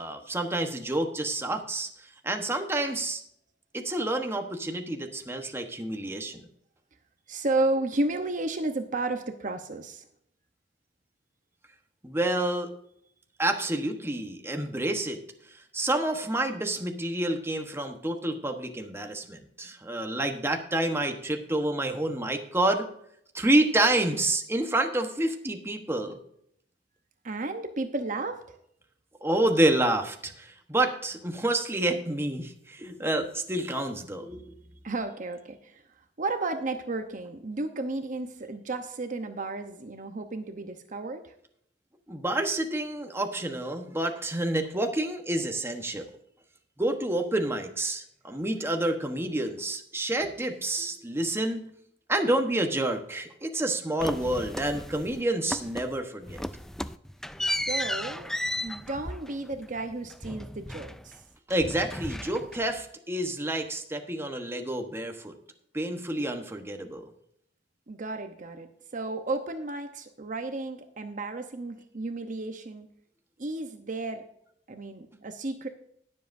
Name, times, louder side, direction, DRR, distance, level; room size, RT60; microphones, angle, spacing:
voice 1, 0.0-1.9 2.2-3.2 3.7-6.4 12.0-12.7 13.4-15.2 15.7-22.9 23.3-26.2 29.2-34.5 42.1-46.1 46.8-51.6 52.1-56.4 61.5-65.3 65.7-67.0, right 1 dB, 15° right, 4 dB, 1.1 m, -28 dB
voice 2, 7.3-10.0 27.2-28.6 34.8-35.8 36.2-41.3 57.4-58.3 58.6-61.2 67.9-72.9 73.4-74.2 74.7-75.7, right 2 dB, 45° right, 6 dB, 0.9 m, -33 dB
sound 1, 54.0-55.2 55.5-56.0 56.3-61.2 61.5-62.8, left 1 dB, ahead, 0.3 m, -35 dB
20.0 x 7.5 x 2.6 m, 0.69 s
head